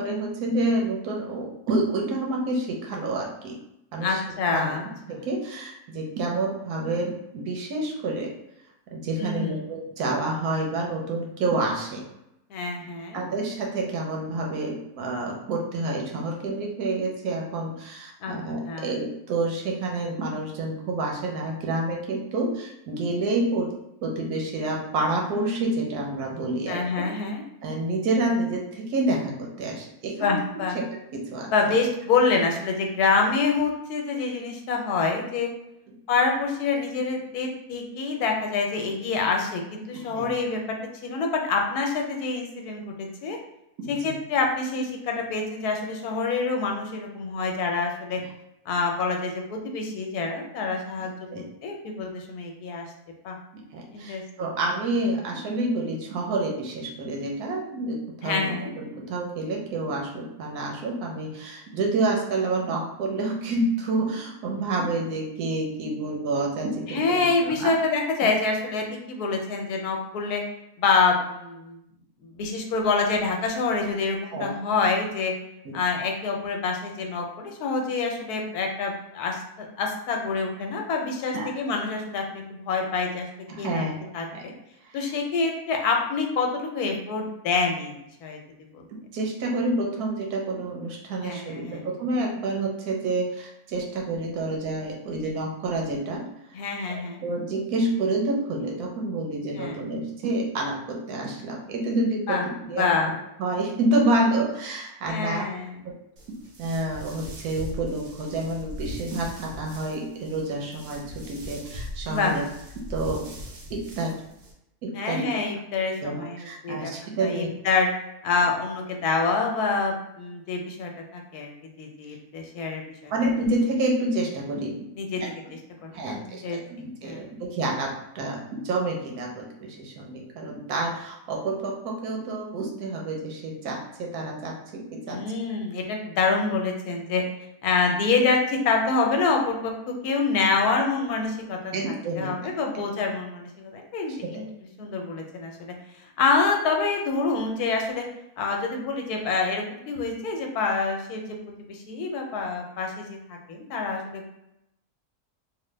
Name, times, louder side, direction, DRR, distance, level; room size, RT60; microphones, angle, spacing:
voice 1, 0.0-3.6 3.9-4.2 4.5-4.8 5.1-8.3 8.9-12.0 13.1-23.7 24.0-27.1 27.6-30.4 30.7-30.8 31.1-31.5 39.9-40.3 43.9-44.1 51.3-51.5 53.5-67.7 68.2-68.3 74.3-74.5 75.6-75.7 81.3-81.5 83.5-84.0 84.3-84.4 85.0-85.1 89.1-96.2 96.9-103.1 103.4-105.4 106.6-112.4 112.9-113.3 113.7-114.1 114.8-115.3 116.0-117.5 123.1-124.7 125.2-125.3 125.9-135.2 141.7-142.3 144.1-144.5, right 2 dB, 90° right, 0 dB, 1.2 m, -28 dB
voice 2, 4.0-4.8 5.1-5.2 9.2-9.6 12.5-13.2 18.2-18.3 18.7-18.9 26.7-27.4 30.2-30.8 31.5-35.5 36.1-40.8 41.0-43.4 43.9-48.2 48.7-51.1 51.6-52.8 53.2-53.4 53.9-54.2 58.2-58.7 66.9-70.4 70.8-71.8 72.2-75.3 75.7-83.8 84.1-84.5 84.9-88.4 88.7-88.9 91.2-91.9 96.5-97.2 99.6-99.8 102.3-102.4 102.8-103.1 105.0-105.7 112.1-112.4 114.9-116.9 117.2-117.9 118.2-121.5 121.8-123.1 125.0-125.3 125.8-127.3 135.1-137.2 137.6-144.4 144.8-145.7 146.2-148.0 148.4-151.4 151.7-154.3, left 4 dB, 85° left, 2 dB, 1.1 m, -26 dB
sound 1, 106.2-114.5, left 1 dB, 60° right, 0.9 m, -40 dB
3.1 x 2.2 x 3.2 m, 0.83 s
omnidirectional pair, 1.6 m